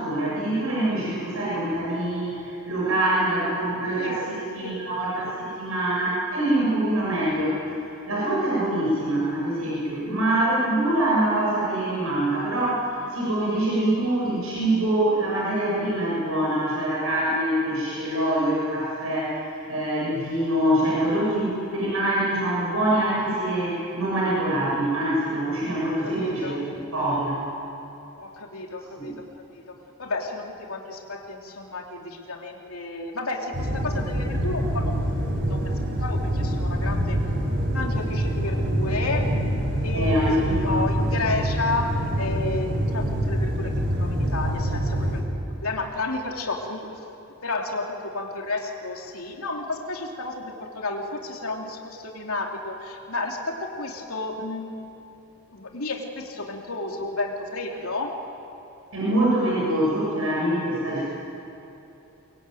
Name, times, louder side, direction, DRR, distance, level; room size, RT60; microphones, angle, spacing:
voice 1, 0.0-7.6 8.1-27.4 29.0-29.1 39.9-40.8 58.9-61.0, right 1 dB, 75° right, -6 dB, 6.9 m, -24 dB
voice 2, 25.8-26.6 28.2-29.2 29.5-37.2 37.7-45.2 45.5-47.0 47.4-54.8 55.5-58.2, left 2 dB, 80° left, 1 dB, 3.0 m, -32 dB
sound 1, 33.5-45.2, equal, 50° right, 3.8 m, -25 dB
24.0 x 21.5 x 9.2 m, 2.9 s
head